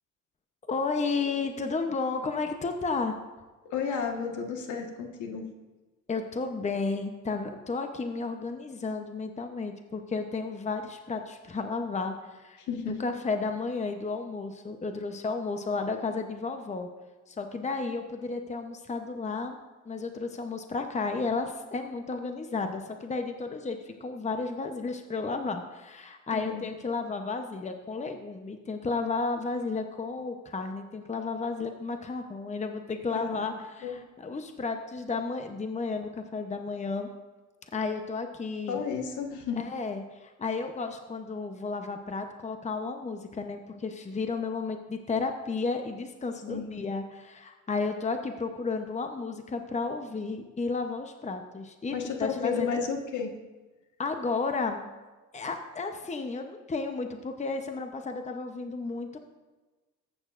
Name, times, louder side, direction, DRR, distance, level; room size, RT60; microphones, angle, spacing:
voice 1, 0.7-3.2 6.1-12.6 12.9-16.9 17.3-19.6 19.8-37.1 37.7-38.8 39.6-52.8 54.0-54.9 55.3-59.2, left 4 dB, 25° left, 6 dB, 0.8 m, -33 dB
voice 2, 3.7-5.5 12.7-13.0 26.3-26.6 33.1-33.5 33.8-34.0 38.7-39.7 46.5-46.8 51.9-53.3, left 6 dB, 75° left, 3 dB, 1.5 m, -32 dB
14.5 x 8.7 x 2.5 m, 1.2 s
cardioid pair, 90°, 30 cm